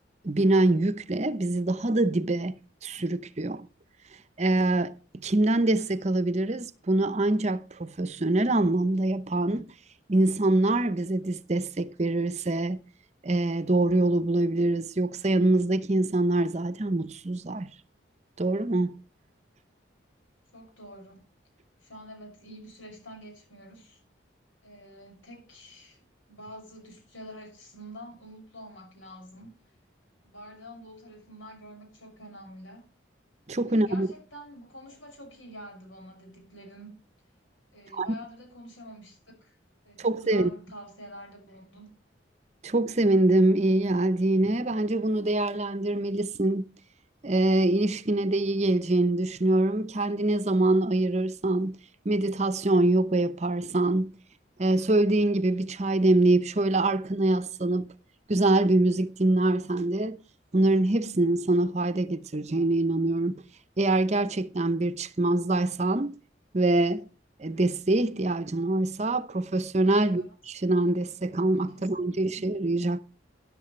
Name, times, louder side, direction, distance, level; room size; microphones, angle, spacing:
voice 1, 0.2-2.5 2.8-3.7 4.4-9.7 10.1-12.8 13.2-17.7 18.4-18.9 33.5-34.1 37.9-38.2 40.0-40.5 42.6-46.7 47.2-51.8 52.1-54.2 54.6-57.9 58.3-60.2 60.5-63.4 63.8-66.2 66.5-67.1 67.4-73.0, right 2 dB, 35° right, 0.7 m, -24 dB
voice 2, 20.5-21.2 21.8-24.0 24.6-26.0 26.3-29.5 30.2-32.9 33.7-37.0 37.7-39.5 39.8-41.9 70.0-70.3 71.7-72.4, equal, 90° left, 6.1 m, -47 dB
13.5 x 11.0 x 3.1 m
head